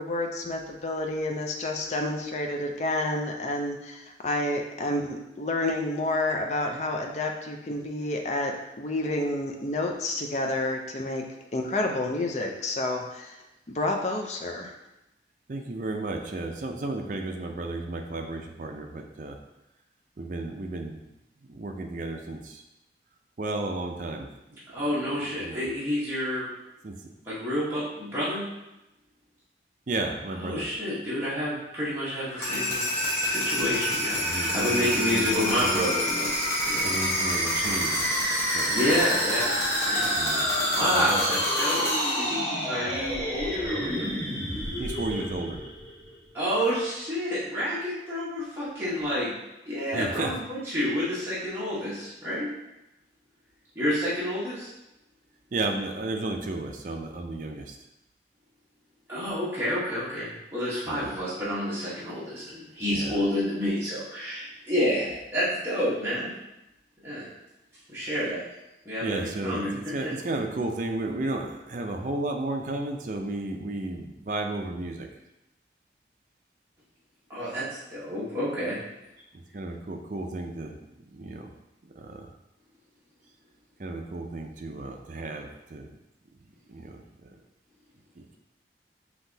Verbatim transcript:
wordsmith ability, and this just demonstrated again, and I am learning more about how adept you can be at weaving notes together to make incredible music. So bravo, sir. Thank you very much. Uh, some some of the credit goes to my brother. He's my collaboration partner, but uh, we've been we've been working together since well a long time. Oh no shit! He's your since, like real bu- brother. Yeah, my brother. Oh shit, dude! I have pretty much have the same situation. Yeah. I've been making music with my brother. Yeah, yeah. Wow, that's dope. He's four years older. Oh shit, Racket, bro, we're fucking like, yeah, bro, I'm with you. We're the second oldest, right? You're the second oldest? Yeah, I'm, there's only two of us, so I'm the, I'm the youngest. Oh, okay, okay, okay. Well, there's five of us, but I'm the second oldest, and he's yeah. older than me, so yeah, that's dope, man. Yeah, we share that. We have yeah, so it's, it's, kind of, it's kind of a cool thing. We, we don't have a whole lot more in common, so we, we vibe over music. Oh, that's dope. Okay. It's kind of a cool, cool thing to, you know, uh, kind of a cool thing to uh, to have to, you know.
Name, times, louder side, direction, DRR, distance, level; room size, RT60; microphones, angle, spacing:
voice 1, 0.0-11.2 11.5-13.4 13.7-14.7, left 2 dB, 40° left, 2 dB, 0.5 m, -29 dB
voice 2, 15.5-19.4 20.2-21.0 21.5-22.6 23.4-24.3 25.4-25.6 26.8-26.9 29.9-30.7 34.2-35.8 36.8-38.3 38.5-38.7 40.2-41.4 44.8-45.6 49.9-50.3 55.5-57.7 60.9-61.1 62.9-63.1 69.0-75.1 79.5-80.7 81.1-81.5 82.0-82.3 83.8-85.9 86.7-87.0, right 2 dB, 45° right, 3 dB, 0.5 m, -33 dB
voice 3, 24.7-26.5 27.2-28.4 30.3-32.8 33.2-36.3 36.7-37.1 37.5-37.6 38.7-40.2 40.7-44.2 46.3-49.3 49.7-52.5 53.7-54.7 59.1-66.3 67.0-67.3 67.9-68.4 68.8-70.1 77.3-78.8, equal, 15° right, -11 dB, 1.1 m, -29 dB
sound 1, 32.3-46.1, equal, 15° left, 0.9 m, -27 dB
5.6 x 2.9 x 2.7 m, 0.92 s
head